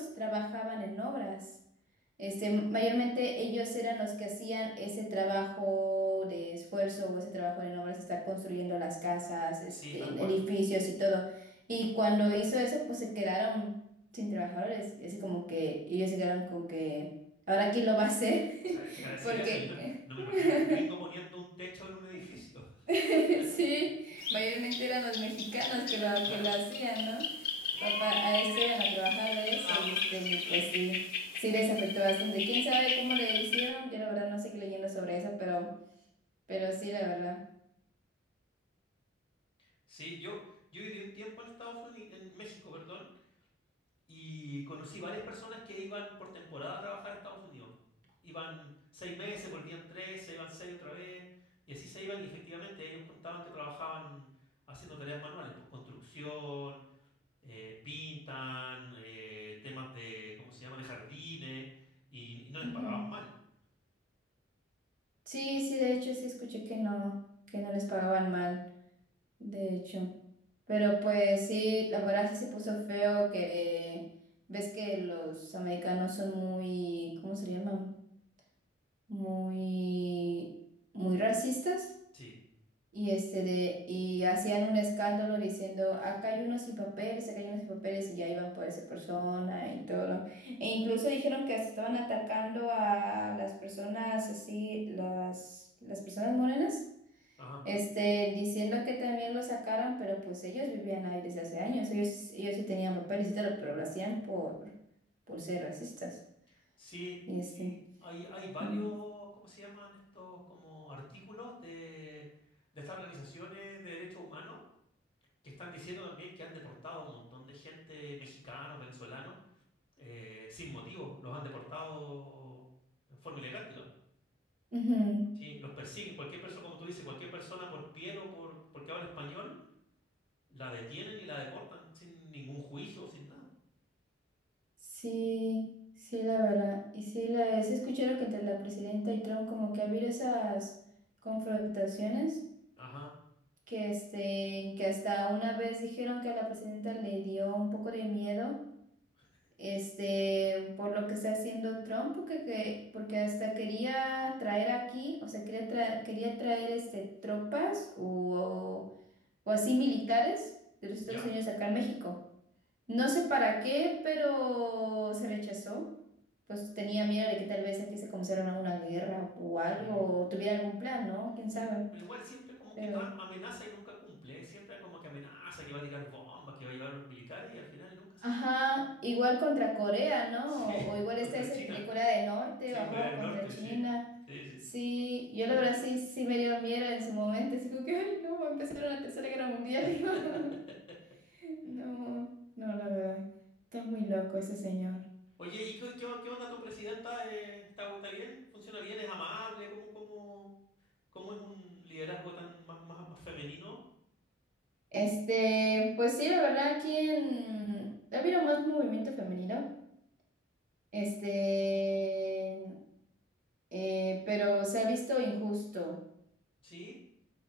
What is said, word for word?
trabajaban en obras. Este, mayormente ellos eran los que hacían ese trabajo de esfuerzo, ese trabajo en obras, estar construyendo las casas, este, sí, edificios y todo. Y cuando hizo eso, pues se quedaron sin trabajadores. Es como que ellos se quedaron con que ahora quién lo va a hacer. Porque no, no me imagino poniendo un techo en un edificio. Sí, mayormente eran los mexicanos que lo, que lo hacían, ¿no? Papá, a eso eran a trabajar de eso, y pues sí, sí les afectó bastante. ¿Quién sabe cómo le hicieron? Yo la verdad no seguí leyendo sobre eso, pero, pero sí, la verdad. Sí, yo, yo viví un tiempo en Estados Unidos, en México, perdón, y conocí varias personas que iban por temporada a trabajar a Estados Unidos. Iban seis meses, volvían tres, se iban seis otra vez, y así se iban, y efectivamente ellos contaban que trabajaban haciendo tareas manuales, pues, construcción, eh, pintan, eh, temas de, ¿cómo se llama?, de jardines, y, y no les pagaban mal. Sí, sí, de hecho sí escuché que no, que no les pagaban mal, de hecho. Pero pues sí, la verdad sí se puso feo que eh, ves que los americanos son muy, ¿cómo se llama? Muy, muy racistas. Sí. Y, este de, y hacían un escándalo diciendo, acá hay unos sin papeles, acá hay unos sin papeles, y ya iban por esa persona y todo. E incluso dijeron que estaban atacando a las personas así, las, las personas morenas. Ajá. Este, diciendo que también lo sacaran, pero pues ellos vivían ahí desde hace años, ellos, ellos sí tenían papeles y todo, pero lo hacían por, por ser racistas. Sí, este, hay, hay varios, ¿cómo se llaman estos? Como artículos de, de estas organizaciones de derechos humanos que están diciendo también que han deportado a un montón de gente, mexicanos, venezolanos, eh, sin motivo, los han deportado en forma ilegal, ¿no? Uh-huh. Sí, los persiguen, cualquier persona, como tú dices, cualquier persona por piel o por, porque habla español, la detienen y la deportan sin ningún juicio, sin nada. Sí, sí, la verdad. Y sí, la, sí escucharon que entre la presidenta y Trump como que ha habido esas confrontaciones. Ajá. Que, este, que hasta una vez dijeron que a la presidenta le dio un poco de miedo este, por lo que está haciendo Trump, porque, que, porque hasta quería traer aquí, o sea, quería, tra quería traer este, tropas o, o, o así militares de los Estados Unidos acá en México. No sé para qué, pero se rechazó. Pues tenía miedo de que tal vez aquí se comenzara una guerra o algo, o tuviera algún plan, ¿no? ¿Quién sabe? Pero igual siempre como que pero... amenaza y nunca cumple, siempre como que amenaza que va a tirar bombas, que va a llevar los militares y al final nunca se... Ajá, igual contra Corea, ¿no? Sí, o, o igual esta es de Corea del Norte, sí, o contra norte, China. Sí. Sí, sí. Sí, yo la verdad sí, sí me dio miedo en su momento, así como que, ay, no, va a empezar una tercera guerra mundial. No, no, la verdad, está muy loco ese señor. Oye, ¿y qué, qué onda tu presidenta? Eh, ¿Está, ¿Está bien? ¿Funciona bien? ¿Es amable? ¿Cómo, cómo, cómo es un liderazgo tan más, más, más femenino? Este, pues sí, la verdad aquí en... ha habido más movimiento femenino. Este... Eh, pero se ha visto injusto. ¿Sí?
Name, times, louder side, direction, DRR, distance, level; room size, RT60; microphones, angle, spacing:
voice 1, 0.0-1.4 2.2-13.8 14.1-17.1 17.5-19.9 20.2-20.8 22.9-27.3 27.8-31.0 31.4-35.7 36.5-37.4 62.6-63.0 65.3-67.1 67.5-68.6 69.4-70.2 70.7-74.0 74.5-77.9 79.1-80.5 80.9-81.9 82.9-96.8 97.6-104.7 105.3-106.2 107.3-107.8 108.6-108.8 124.7-125.3 134.9-135.7 136.1-140.7 141.2-142.4 143.7-148.6 149.6-158.8 159.5-160.5 160.8-162.2 162.9-165.9 166.5-171.9 172.8-173.1 178.2-184.0 184.7-190.5 191.4-192.2 192.6-193.2 193.7-195.1 204.9-209.7 210.9-212.8 213.7-216.0, equal, 45° right, -2 dB, 0.9 m, -33 dB
voice 2, 9.7-10.3 18.7-19.8 20.1-22.7 26.3-26.5 39.6-43.0 44.1-47.7 48.2-51.2 51.7-54.3 54.7-56.8 57.4-61.8 62.1-63.3 82.1-82.4 97.4-97.6 106.8-112.2 112.7-114.6 115.4-119.3 120.0-122.7 123.1-123.9 125.4-129.5 130.5-133.4 142.8-143.1 149.2-149.3 161.1-161.3 169.8-170.0 171.5-171.6 171.9-178.5 180.5-180.9 181.2-181.8 182.7-183.8 184.3-184.6 185.5-185.6 189.8-189.9 195.4-200.5 201.1-203.8 216.6-216.9, left 1 dB, 30° left, -3 dB, 1.0 m, -45 dB
sound 1, 24.2-24.4 24.7-24.8 25.1-33.7, left 5 dB, 50° left, 0.6 m, -34 dB
4.1 x 4.0 x 2.8 m, 0.72 s
head